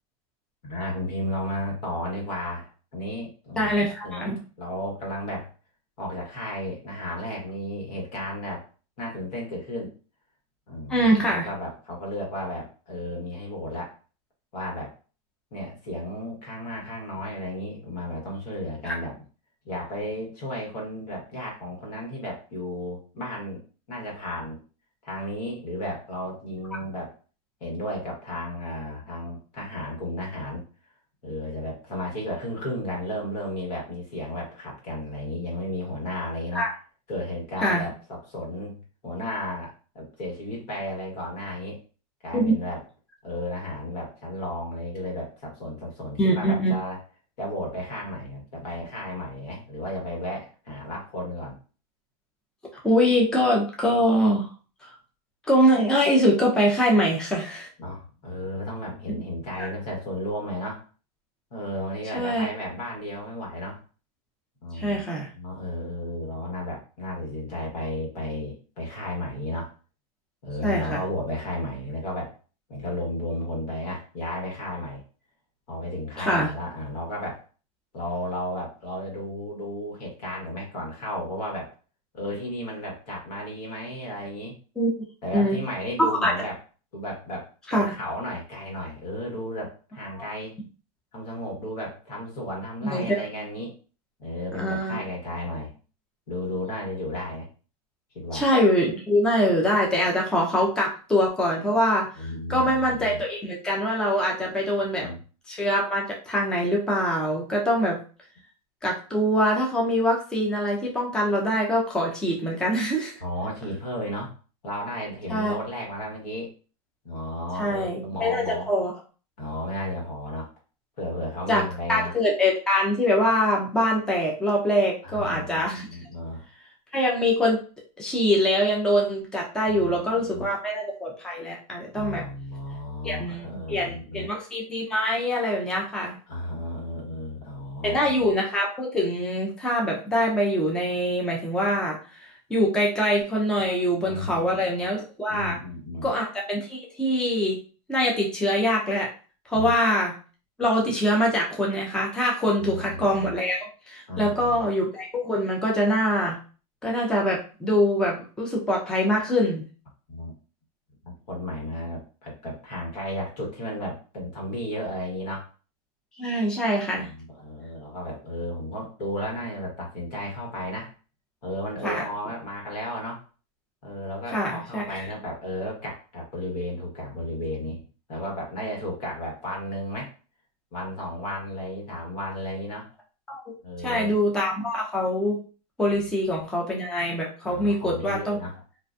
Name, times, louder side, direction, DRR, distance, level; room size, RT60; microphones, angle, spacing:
voice 1, 0.6-5.5 6.0-8.6 9.0-9.9 10.7-13.9 14.5-14.9 15.5-19.2 19.6-23.6 23.9-24.6 25.0-27.1 27.6-30.6 31.2-36.6 37.1-41.8 42.2-42.8 43.2-47.0 47.4-51.6 57.8-60.8 61.5-63.8 64.6-65.0 65.3-69.7 70.4-72.3 72.7-75.0 75.7-77.4 77.9-81.7 82.1-84.6 85.2-86.6 86.9-90.5 91.1-93.7 94.2-95.7 96.3-97.5 98.1-98.4 102.1-103.2 104.4-104.7 105.0-105.2 113.2-114.3 114.6-116.5 117.0-118.7 119.4-120.5 121.0-122.1 125.0-126.5 129.7-130.5 131.9-134.3 136.3-138.2 144.0-144.6 145.3-146.1 149.5-149.7 152.6-153.3 154.1-154.6 160.1-160.3 161.1-165.4 166.9-170.9 171.4-173.2 173.8-180.1 180.7-182.9 183.6-184.1 185.9-186.0 187.4-188.6, left 1 dB, 80° left, -2 dB, 1.3 m, -33 dB
voice 2, 3.6-4.4 10.9-11.5 18.8-19.0 36.5-36.7 37.6-37.8 42.3-42.6 46.2-46.7 52.8-54.5 54.8-55.0 55.5-57.7 59.5-59.7 62.1-62.5 64.7-65.3 70.6-71.0 76.2-76.5 84.8-84.9 85.3-85.6 86.0-86.3 87.7-87.9 92.8-93.2 94.6-95.0 98.3-105.1 105.5-108.0 108.8-113.1 115.3-115.5 117.6-118.9 121.5-121.6 121.9-125.9 126.9-127.6 128.0-132.2 133.0-136.2 137.8-145.6 146.0-147.6 147.9-149.1 149.5-150.1 150.6-156.4 156.8-159.6 166.2-167.1 171.8-172.1 174.3-175.1 183.3-183.4 183.8-185.4 185.8-188.4, equal, 5° left, -2 dB, 0.4 m, -24 dB
2.5 x 2.1 x 2.5 m, 0.36 s
supercardioid pair, 145°, 20 cm